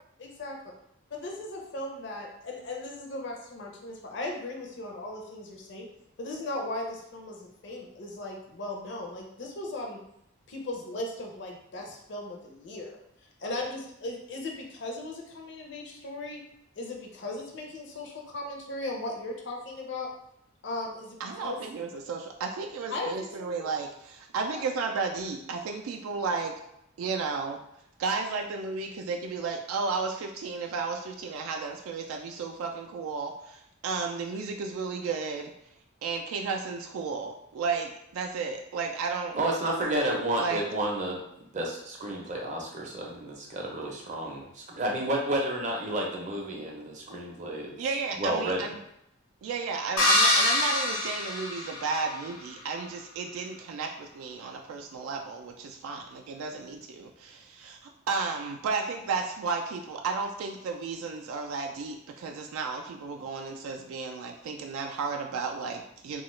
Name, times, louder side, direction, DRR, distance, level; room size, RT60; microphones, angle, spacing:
voice 1, 0.2-0.6 1.1-5.9 6.2-10.0 10.5-13.0 13.4-16.4 16.8-20.1 20.6-21.6 22.9-23.3 24.5-24.6, left 2 dB, 55° left, 0 dB, 0.5 m, -37 dB
voice 2, 21.2-26.5 27.0-27.6 28.0-35.5 36.0-39.4 40.4-40.6 47.8-48.8 49.4-57.8 58.1-66.2, right 4 dB, 85° right, 2 dB, 0.3 m, -33 dB
voice 3, 39.3-41.2 41.5-47.8 48.2-48.7, right 1 dB, 35° right, -1 dB, 0.5 m, -31 dB
sound 1, 50.0-52.2, left 2 dB, 90° left, 0.8 m, -25 dB
2.8 x 2.3 x 3.0 m, 0.78 s
head